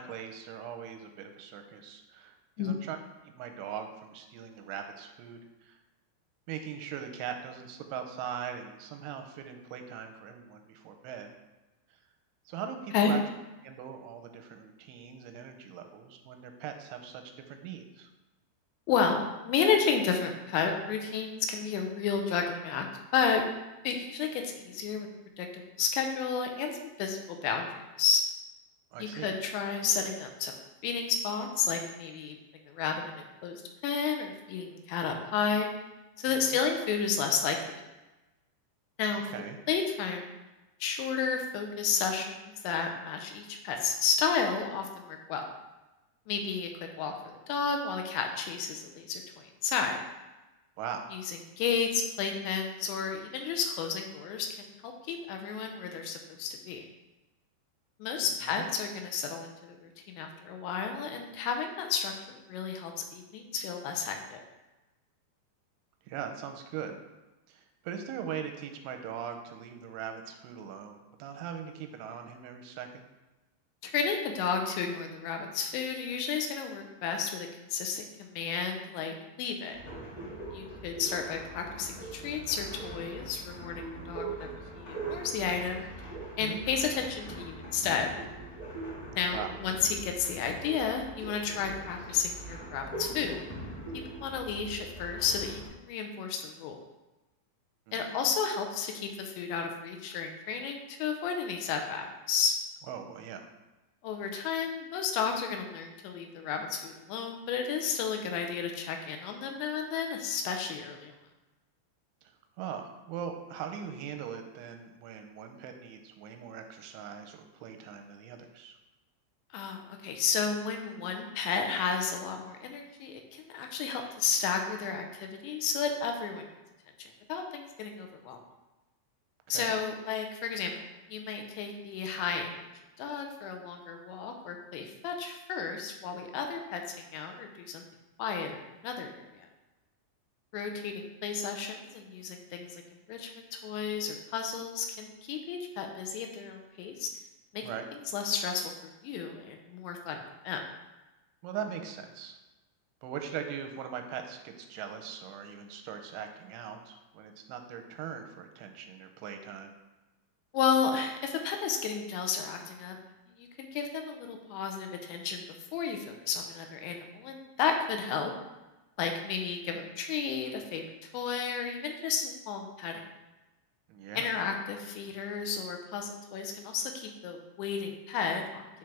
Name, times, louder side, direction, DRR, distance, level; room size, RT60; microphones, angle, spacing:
voice 1, 0.0-3.0 3.2-5.8 6.5-11.3 11.9-12.0 12.5-13.2 13.6-18.1 28.9-29.3 36.3-36.6 39.3-39.6 50.8-51.1 58.4-58.7 66.0-67.0 67.5-73.0 86.4-86.6 89.3-89.5 97.9-98.2 102.9-103.5 112.2-112.3 112.6-118.8 129.5-129.7 147.6-147.9 151.4-152.4 153.0-159.7 173.9-174.3, right 8 dB, 90° right, 5 dB, 3.0 m, -41 dB
voice 2, 18.9-22.9 23.1-23.4 23.8-25.1 25.4-28.2 29.0-30.5 30.8-32.4 32.7-35.7 36.2-37.8 39.0-39.3 39.7-40.3 40.8-45.4 46.3-50.0 51.1-56.9 58.0-64.4 73.8-79.8 80.5-84.5 84.7-85.9 86.4-88.1 89.2-93.4 93.9-96.8 97.9-102.6 104.0-111.1 119.5-126.4 127.0-128.4 129.5-130.7 131.1-132.7 133.0-137.9 138.2-139.5 140.5-142.8 143.1-147.1 147.5-147.6 147.9-150.6 160.5-163.0 163.4-165.4 165.7-168.3 169.0-173.0 174.1-178.7, left 6 dB, 85° left, 4 dB, 2.9 m, -32 dB
Atmosphere - Stonecave with water (Loop), 79.7-95.7, right 2 dB, 50° left, 1.1 m, -42 dB
10.5 x 3.5 x 3.3 m, 1.1 s
omnidirectional pair, 5.3 m